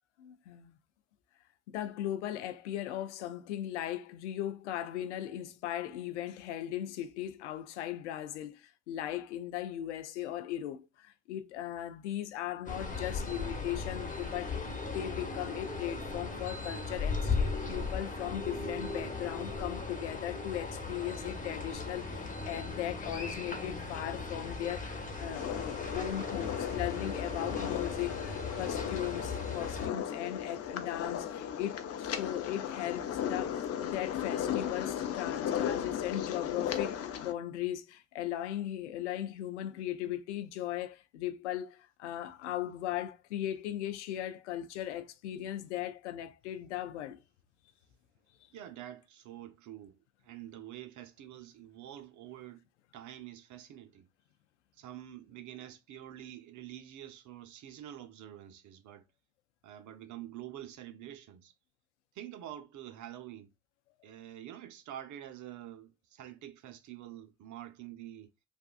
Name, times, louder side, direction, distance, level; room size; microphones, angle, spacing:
voice 1, 0.2-0.7 1.7-47.2, left 12 dB, 90° left, 0.5 m, -38 dB
sound 1, 12.7-29.9, left 4 dB, 25° left, 1.2 m, -37 dB
sound 2, 25.3-37.3, left 9 dB, 45° left, 0.7 m, -36 dB
voice 2, 48.5-50.0 50.2-52.6 52.9-54.1 54.8-59.0 59.6-61.5 62.1-63.5 64.0-68.3, right 12 dB, 60° right, 0.8 m, -47 dB
3.4 x 2.4 x 2.4 m
hypercardioid pair, 60°, 34 cm